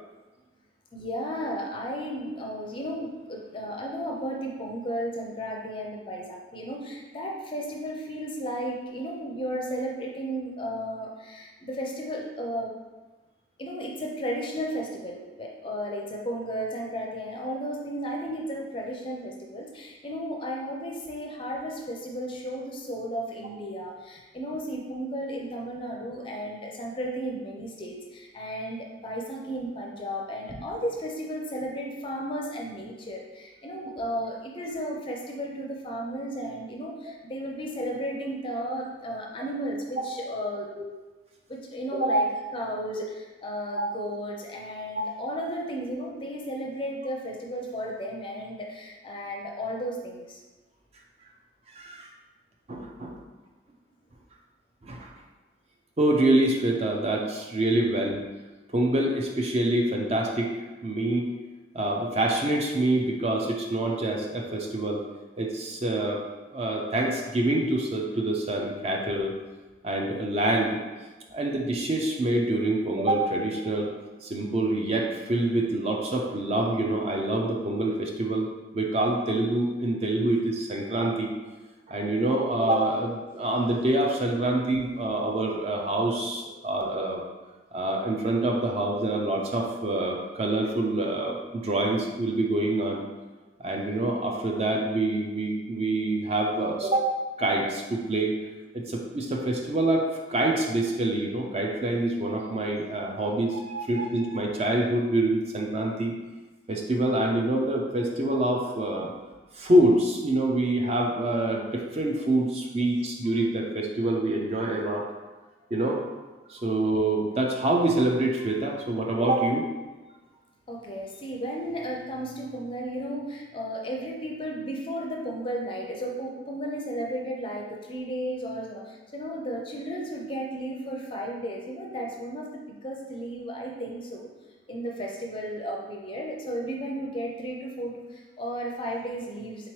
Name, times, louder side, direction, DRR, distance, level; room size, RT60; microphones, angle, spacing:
voice 1, 0.9-12.7 13.6-40.7 41.5-50.4 104.0-104.1 113.0-113.1 120.7-134.3 134.7-139.7, equal, 30° left, 0 dB, 0.5 m, -34 dB
voice 2, 51.7-52.1 52.7-53.1 54.8-55.1 56.0-58.2 58.7-61.3 61.7-65.0 65.4-66.2 66.5-69.3 69.8-70.8 71.3-73.9 74.2-78.5 78.7-81.3 81.9-87.2 87.7-93.0 93.6-98.4 98.7-106.1 106.7-109.1 109.5-115.1 115.7-116.0 116.5-119.7, right 1 dB, 35° right, 0 dB, 0.4 m, -26 dB
3.7 x 3.0 x 3.0 m, 1.2 s
head